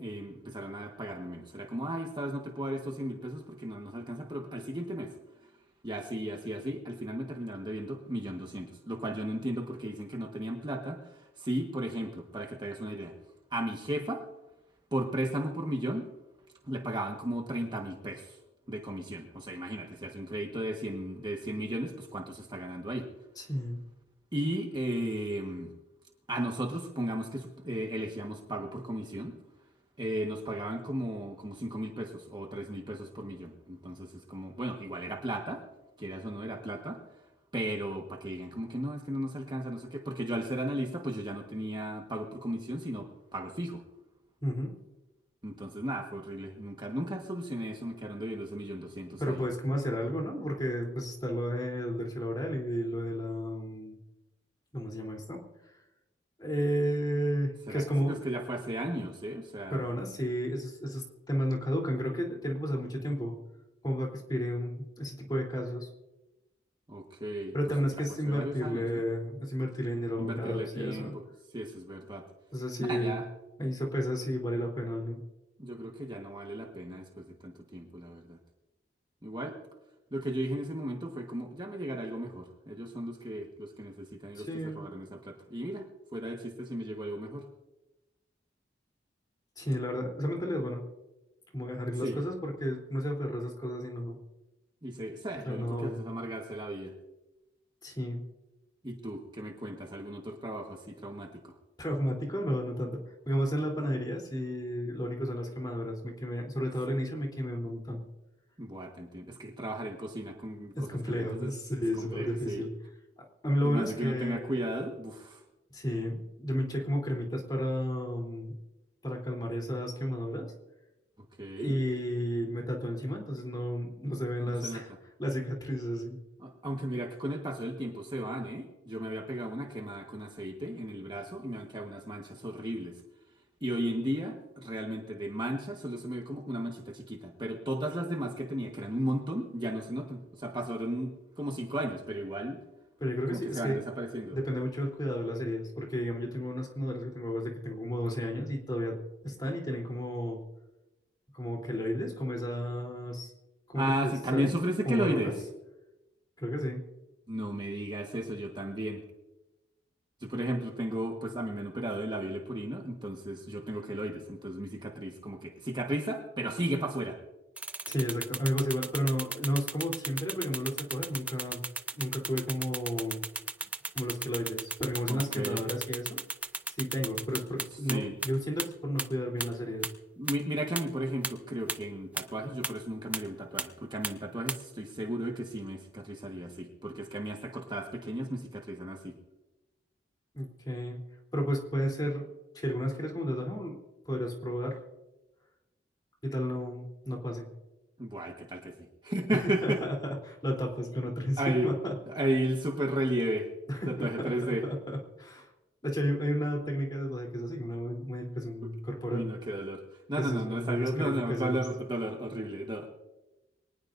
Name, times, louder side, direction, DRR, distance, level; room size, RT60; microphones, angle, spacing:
voice 1, 0.0-5.1 5.8-13.1 13.5-14.2 14.9-16.1 16.6-18.4 18.7-23.1 24.3-25.7 26.3-29.4 30.0-35.6 36.0-37.0 37.5-43.8 45.4-49.4 57.7-59.9 66.9-67.5 68.2-69.0 70.2-71.2 71.5-72.3 72.8-73.3 75.6-78.4 79.2-79.6 80.1-85.9 86.1-87.5 92.0-92.2 94.8-96.9 98.8-101.5 108.6-111.5 112.0-112.6 113.6-115.4 121.4-121.7 124.5-124.8 126.4-133.0 133.6-142.6 143.3-144.4 153.7-155.3 157.3-159.0 160.2-167.2 175.1-175.6 177.9-178.1 180.2-189.1 198.0-199.8 201.4-201.7 202.1-203.5 203.9-204.7 208.6-208.7 209.1-212.9, right 1 dB, 25° right, 1 dB, 1.5 m, -35 dB
voice 2, 23.4-23.8 44.4-44.7 49.2-54.0 54.7-55.4 55.7-55.8 56.4-58.2 59.7-63.3 63.8-65.9 67.5-71.1 72.5-73.2 73.6-75.2 84.3-84.8 89.6-90.8 91.5-94.2 95.4-96.0 97.8-98.2 101.8-103.0 103.2-108.0 110.7-112.7 113.4-114.4 115.7-118.5 119.0-120.5 121.5-124.9 125.2-126.2 143.0-143.8 144.3-149.0 149.2-150.4 151.3-153.3 153.7-154.5 154.8-155.3 156.4-156.8 167.9-171.6 171.9-173.2 173.9-176.2 176.7-179.9 190.3-191.0 191.3-192.2 192.5-193.8 194.0-194.8 196.2-197.5 199.3-201.9 203.7-205.5 205.8-209.3 210.2-211.6, equal, 20° left, 0 dB, 3.5 m, -32 dB
sound 1, 167.6-177.9 178.2-178.3 178.6-178.7 179.0-179.1 179.4-179.5 179.8-179.9 180.3-180.4 180.8-180.9 181.2-181.3 181.7-181.8 182.2-182.3 182.6-182.7 183.1-183.2 183.6-183.7 184.0-184.1 184.5-184.6, right 3 dB, 10° right, 0.6 m, -33 dB
24.5 x 19.0 x 2.7 m, 1.0 s
head